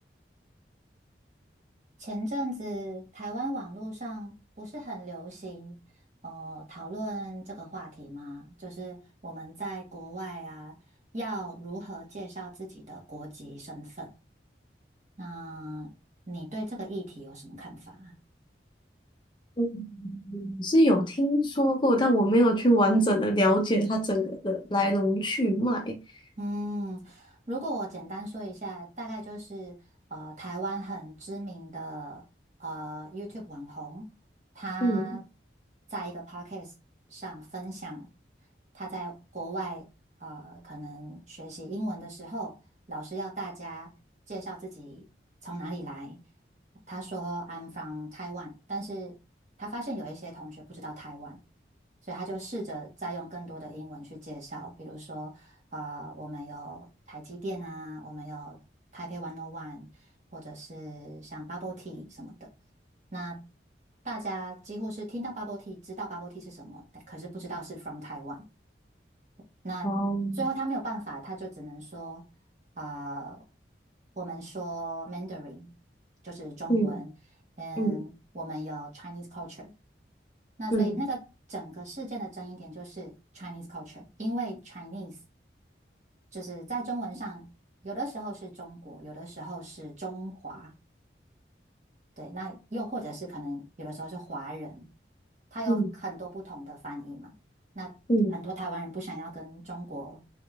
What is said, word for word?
前阵子台湾网络上不是很流行，呃，讨论这个话题吗？就是我们在国外啊，要如何介绍自己的国籍身份？那你对这个议题有什么看法啊？嗯，是有听说过，但我没有去完整的了解它整个的来龙去脉。嗯，如果我简单说一下，大概就是呃，台湾很知名的呃 YouTube 网红，他嗯在一个 podcast 上分享他在国外呃可能学习英文的时候，老师要大家介绍自己从哪里来。他说 I'm from Taiwan，但是他发现有一些同学不知道台湾，所以他就试着再用更多的英文去介绍，比如说呃，我们有台积电啊，我们有台北一零一，或者是像 Bubble Tea 什么的。那大家几乎是听到 Bubble Tea，知道 Bubble Tea 是什么，可是不知道是 from Taiwan。那哦，最后他没有办法，他就只能说，呃，我们说 Mandarin 就是中嗯文，嗯，嗯，我们有 Chinese culture。那所以那嗯个整个事件的争议点就是 Chinese culture，因为 Chinese 就是在中文上有的时候是中国，有的时候是中华，对，那又或者是可能有的时候是华人，它有嗯很多不同的翻译嘛。那很嗯多台湾人不想要跟中国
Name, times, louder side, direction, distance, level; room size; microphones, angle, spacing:
voice 1, 2.0-5.8 6.2-10.8 11.1-14.1 15.2-15.9 16.3-18.1 26.4-29.8 30.1-32.2 32.6-34.1 34.5-35.2 35.9-36.7 37.1-38.1 38.7-39.9 40.2-42.6 42.9-43.9 44.3-45.0 45.4-46.2 46.9-49.1 49.6-51.4 52.1-58.6 58.9-59.9 60.3-62.5 63.1-63.5 64.0-68.5 69.6-69.9 70.3-72.2 72.7-73.4 74.1-75.7 76.2-77.1 77.6-79.7 80.6-81.2 81.5-85.2 86.3-87.5 87.8-90.7 92.2-94.9 95.5-97.3 97.7-98.0 98.3-100.2, right 1 dB, 40° right, 1.2 m, -38 dB
voice 2, 19.6-26.0 34.8-35.1 69.8-70.4 76.7-77.0 77.8-78.0 80.7-80.9 95.7-95.9 98.1-98.3, equal, 25° left, 0.5 m, -24 dB
3.5 x 3.4 x 2.4 m
head